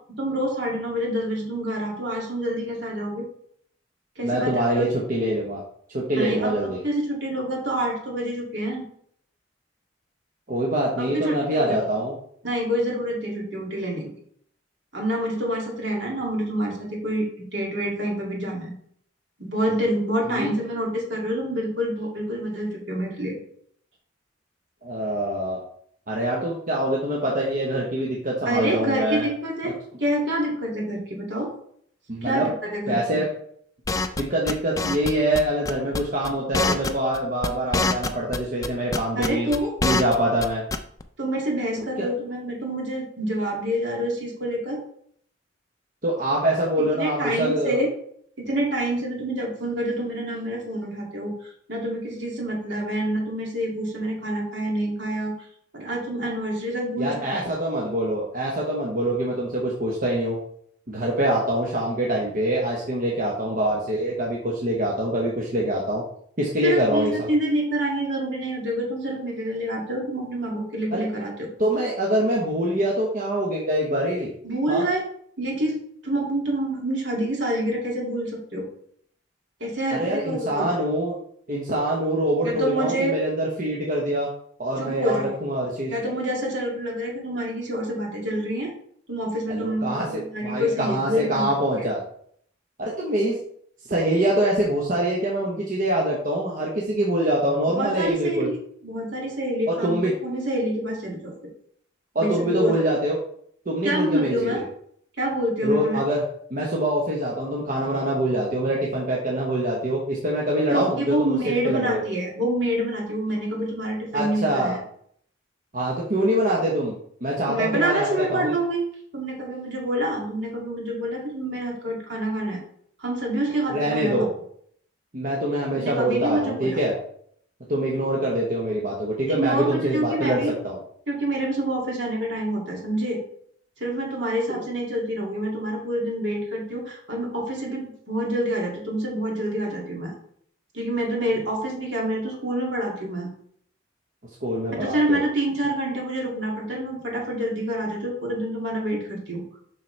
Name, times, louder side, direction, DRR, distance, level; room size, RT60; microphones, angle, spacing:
voice 1, 0.2-3.3 4.2-4.9 6.1-8.8 11.0-12.0 12.4-14.1 14.9-18.7 19.4-23.4 28.4-29.7 30.0-31.5 32.2-32.4 32.7-33.2 39.1-39.7 41.2-44.8 46.9-47.9 48.4-51.3 51.7-55.3 55.7-57.4 66.6-71.5 74.4-75.0 75.4-75.8 76.0-78.6 79.6-80.7 82.4-83.1 84.8-85.4 85.9-88.7 89.1-91.5 91.8-91.9 97.8-98.6 98.8-101.3 102.2-102.8 103.8-104.6 105.2-106.0 110.7-114.8 117.5-118.8 119.1-122.6 123.0-124.3 125.7-126.8 129.3-130.5 131.1-133.2 133.8-140.1 140.7-143.3 144.7-149.4, right 1 dB, 65° right, -2 dB, 2.4 m, -27 dB
voice 2, 4.2-5.6 5.9-6.8 10.5-12.1 20.3-20.5 24.8-25.6 26.1-29.3 29.6-29.7 32.1-32.5 32.9-33.3 34.2-39.5 39.8-40.6 42.0-42.1 46.0-47.8 57.0-60.4 60.9-66.0 66.4-67.3 70.9-71.0 71.6-74.3 74.7-74.8 79.9-81.2 81.5-84.3 84.6-85.9 89.5-92.0 92.8-93.3 93.9-98.5 99.7-100.1 102.1-103.2 103.6-104.6 105.6-106.2 106.5-112.0 114.1-114.8 115.7-116.9 117.2-118.5 123.7-124.3 125.1-126.9 127.7-130.8 134.5-134.6 144.4-145.2, right 1 dB, 45° right, -3 dB, 1.1 m, -24 dB
sound 1, 33.9-34.2 34.5-35.1 35.4-35.5 35.7-36.3 36.5-37.2 37.4-38.4 38.6-40.2 40.4-40.5 40.7-41.0, left 3 dB, 20° left, 0.4 m, -24 dB
6.8 x 5.8 x 3.3 m, 0.65 s
head